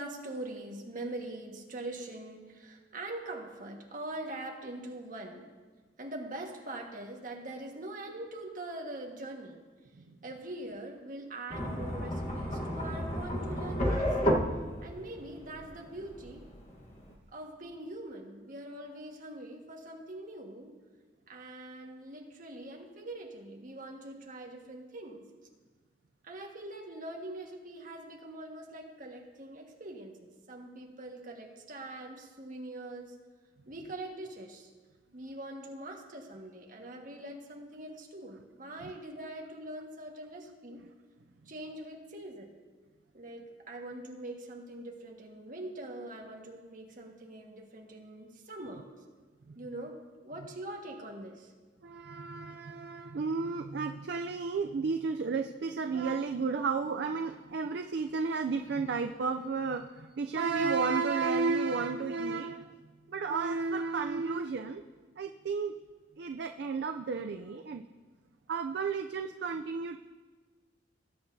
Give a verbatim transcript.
Stories, memories, tradition, and comfort all wrapped into one. And the best part is that there is no end to the journey. Every year we'll add more recipes to our want to learn list. And maybe that's the beauty of being human. We are always hungry for something new, and literally and figuratively, we want to try different things. And I feel that learning recipe has become almost like collecting experiences. Some people collect stamps, souvenirs, we collect dishes. We want to master someday, and I've realized something else too. My desire to learn certain recipe change with season. Like I want to make something different in winter, I want to make something in different in summer. You know, what's your take on this? Mm, actually, these res- recipes are really good. How I mean, every season has different type of uh, dishes we want to learn, we want to eat. But as for conclusion, I think at the end of the day, urban legends continue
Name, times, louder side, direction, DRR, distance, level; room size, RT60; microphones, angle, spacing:
voice 1, 0.0-5.5 6.0-9.6 10.2-14.2 14.8-16.4 17.3-20.7 21.3-25.3 26.2-33.2 33.7-34.7 35.1-40.8 41.4-42.5 43.1-48.8 49.5-51.5, right 1 dB, 50° right, 0 dB, 1.5 m, -43 dB
sound 1, 11.5-17.1, equal, 35° left, 1.2 m, -33 dB
voice 2, 51.8-62.7 63.1-64.8 65.2-65.8 66.2-67.8 68.5-70.0, right 4 dB, 65° right, 6 dB, 0.4 m, -32 dB
19.0 x 8.7 x 2.7 m, 1.4 s
head